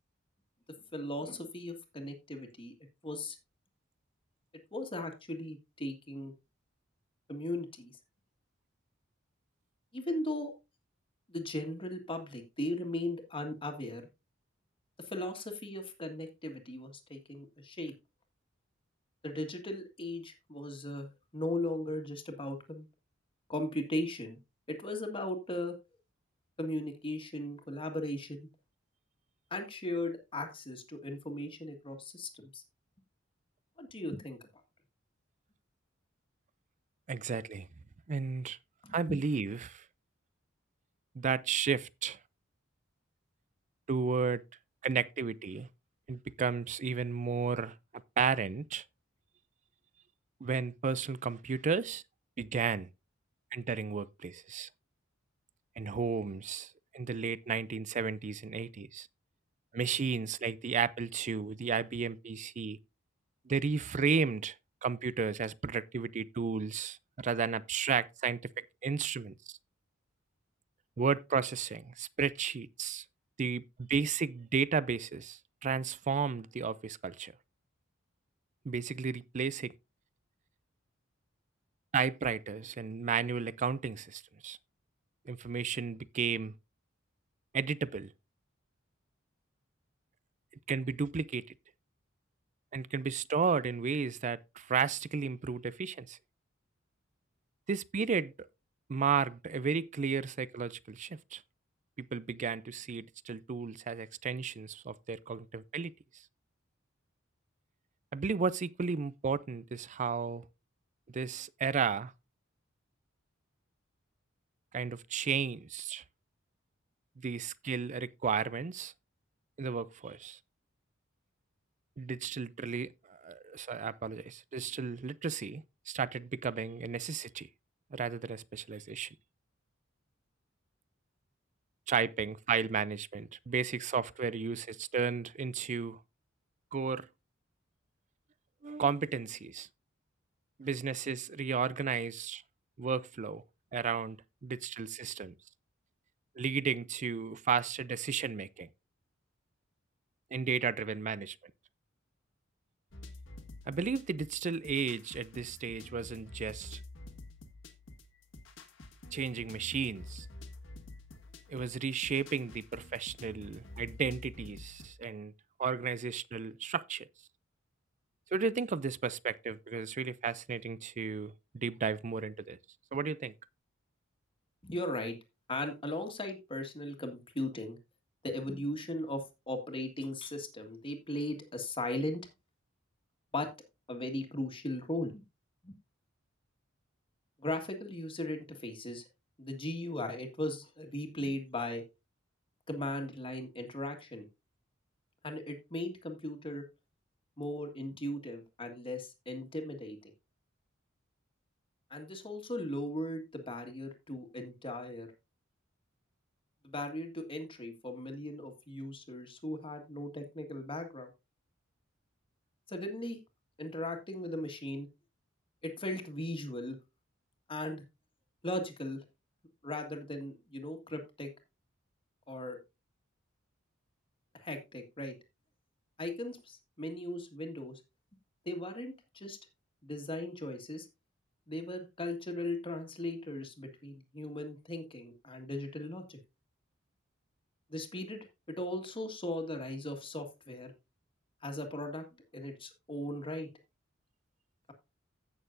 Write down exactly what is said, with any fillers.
the philosophy of connectivity, it was it was actually taking communities, even though the general public they remained unaware, the philosophy of connectivity was taking a shape. The digital age was uh, no longer just about com- computation, it was about uh, communication, collaboration, and shared access to information across systems. What do you think about it? Exactly. And I believe that shift toward connectivity it becomes even more apparent when personal computers began entering workplaces and homes in the late nineteen seventies and eighties. Machines like the Apple two, the I B M P C, they reframed computers as productivity tools rather than abstract scientific instruments. Word processing, spreadsheets, the basic databases transformed the office culture, basically replacing typewriters and manual accounting systems. Information became editable, it can be duplicated, and can be stored in ways that drastically improved efficiency. This period marked a very clear psychological shift. People began to see digital tools as extensions of their cognitive abilities. I believe what's equally important is how this era kind of changed the skill requirements in the workforce. Digital, trili- uh, sorry, I apologize. Digital literacy started becoming a necessity rather than a specialization. Typing, file management, basic software usage turned into core competencies. Businesses reorganized workflow around digital systems, leading to faster decision making and data driven management. I believe the digital age at this stage wasn't just changing machines, it was reshaping the professional identities and organizational structures. So, what do you think of this perspective? Because it's really fascinating to deep dive more into this. So, what do you think? You're right. And alongside personal computing, the evolution of operating system, they played a silent but a very crucial role. Graphical user interfaces, the G U I, it was replayed by command line interaction, and it made computer more intuitive and less intimidating. And this also lowered the barrier to entire the barrier to entry for millions of users who had no technical background. Suddenly, interacting with the machine, it felt visual and logical rather than, you know, cryptic or hectic, right? Icons, menus, windows, they weren't just design choices, they were cultural translators between human thinking and digital logic. This period, it also saw the rise of software as a product in its own right.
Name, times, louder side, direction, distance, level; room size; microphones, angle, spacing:
voice 1, 0.9-2.7 3.0-3.4 4.7-6.3 7.3-7.9 9.9-10.5 11.3-14.1 15.0-17.9 19.2-22.9 23.5-24.4 24.7-25.7 26.6-28.4 29.5-32.6 33.8-34.4 38.8-39.2 174.6-175.2 175.5-177.8 178.2-182.2 183.3-183.5 183.9-185.2 185.6-185.8 187.4-189.0 189.4-191.8 192.7-194.2 195.2-196.6 197.4-200.0 201.9-205.1 206.6-211.1 212.7-213.2 213.6-214.9 215.6-216.8 217.5-217.8 218.4-219.0 219.6-221.3 222.3-222.6 224.4-225.1 226.0-227.8 228.4-229.4 229.8-230.9 231.5-236.2 237.7-240.7 241.4-242.0 242.3-243.5, left 1 dB, 25° left, 1.7 m, -38 dB
voice 2, 37.1-37.7 38.1-38.6 38.9-39.8 41.1-42.2 43.9-44.4 44.8-45.7 46.1-47.8 48.2-48.8 50.4-52.0 52.4-52.9 53.5-54.7 55.8-59.1 59.7-62.8 63.5-64.6 64.8-69.3 71.0-73.0 73.4-77.3 78.6-79.7 81.9-84.6 85.3-86.5 87.5-88.1 90.7-91.4 92.7-96.2 97.7-98.3 98.9-101.4 102.0-105.9 108.1-110.5 111.1-112.1 114.7-116.0 117.2-118.9 119.6-120.4 122.0-127.5 127.9-129.1 131.9-136.0 136.7-137.1 138.6-139.7 140.6-142.4 142.8-143.4 143.7-145.3 146.4-148.7 150.3-151.4 153.7-156.8 159.1-160.3 161.5-165.3 165.6-167.1 168.3-172.6 172.9-173.3, right 5 dB, 40° right, 0.4 m, -33 dB
sound 1, 152.9-164.9, left 2 dB, 75° left, 1.6 m, -50 dB
15.5 x 6.5 x 2.6 m
head